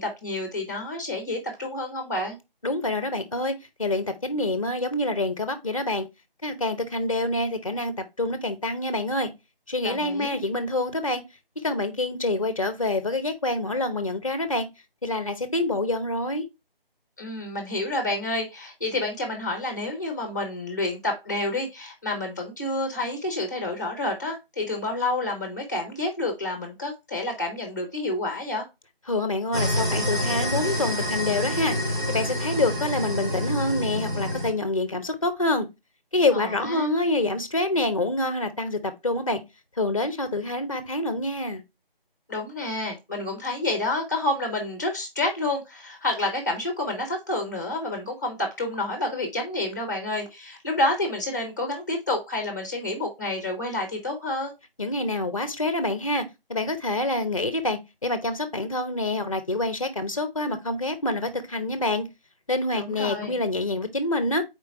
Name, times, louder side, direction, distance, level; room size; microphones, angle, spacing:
voice 1, 0.0-2.4 9.8-10.4 17.2-28.7 36.3-36.9 42.3-54.5 62.7-63.4, left 2 dB, 20° left, 1.1 m, -29 dB
voice 2, 2.6-6.1 6.4-9.3 9.7-11.2 11.6-14.7 15.0-16.4 29.1-31.8 32.1-35.7 36.1-39.4 39.8-41.6 54.8-56.2 56.5-62.1 62.5-64.4, left 2 dB, 35° left, 0.8 m, -26 dB
sound 1, 29.5-34.5, left 1 dB, 55° right, 2.2 m, -27 dB
4.7 x 4.5 x 4.6 m
figure-of-eight pair, 165°, 29 cm